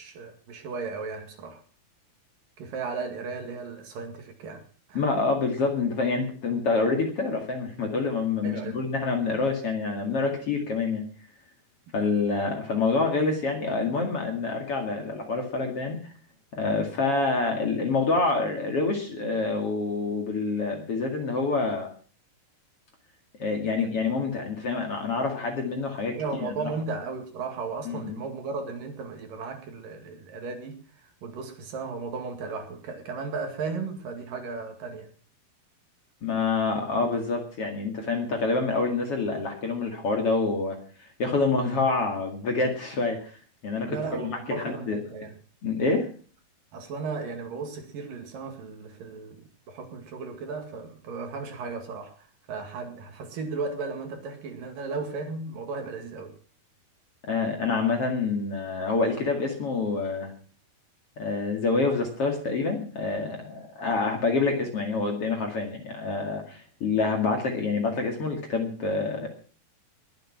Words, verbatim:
مش مش هواية أوي يعني بصراحة، كفاية عليّا القراية اللي هي الscientific يعني. ما آه بالضبط، أنت فا يعني أنت أنت already بتقرا فاهم، ما تقول لي ما م مش ماشي. هنقول إن إحنا ما بنقراش يعني، يعني بنقرا كتير كمان يعني. فال فالموضوع غِلِس يعني، آه المهم إن أرجع ل لحوار الفلك ده يعني. آآ فال الموضوع روِش آآ وبال بالذات إن هو آآ يعني يعني ممتع، أنت فاهم، أنا أنا أعرف أحدد منه حاجات أيوه، كتير، الموضوع أنا أعرف. ممتع أوي بصراحة، هو أصلًا إمم. المو مجرد إن أنت م يبقى معاك ال ال الأداة دي وتبُص في السما، هو الموضوع ممتع لوحده، ك كمان بقى فاهم، فدي حاجة تانية. ما آه بالضبط، يعني أنت فاهم، أنت غالبًا من أول الناس اللي اللي أحكي لهم الحوار ده وياخد الموضوع بجد شوية. يعني أنا لا، كنت لا، كل هو ما أحكي الموضوع فعلًا لحد ممتع يعني. م إيه؟ أصل أنا يعني بابُص كتير للسما في ال في ال بحُكم الشغل وكده، فما بافهمش حاجة بصراحة، فحد حسّيت دلوقتي بقى لمّا أنت بتحكي إن أنا لو فاهم الموضوع هيبقى لذيذ أوي. آآ أنا عامةً هو الكتاب اسمه آآ The way of the stars تقريبًا. آآ هابقى أجيب لك اسمه يعني، هو قدامي حرفيًا يعني. آآ ل هابعت لك يعني هابعت لك اسمه، الكتاب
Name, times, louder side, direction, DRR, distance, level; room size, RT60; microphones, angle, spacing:
voice 1, 0.0-1.6 2.6-5.0 8.4-8.7 26.1-35.1 43.9-45.3 46.7-56.3, right 4 dB, 60° right, 5 dB, 3.6 m, -35 dB
voice 2, 4.9-11.1 11.9-16.0 16.5-21.9 23.4-26.7 27.8-28.2 36.2-43.4 43.6-45.0 45.6-46.1 57.3-60.3 61.2-69.3, left 3 dB, 45° left, 2 dB, 2.6 m, -27 dB
21.0 x 7.7 x 5.9 m, 0.41 s
omnidirectional pair, 4.5 m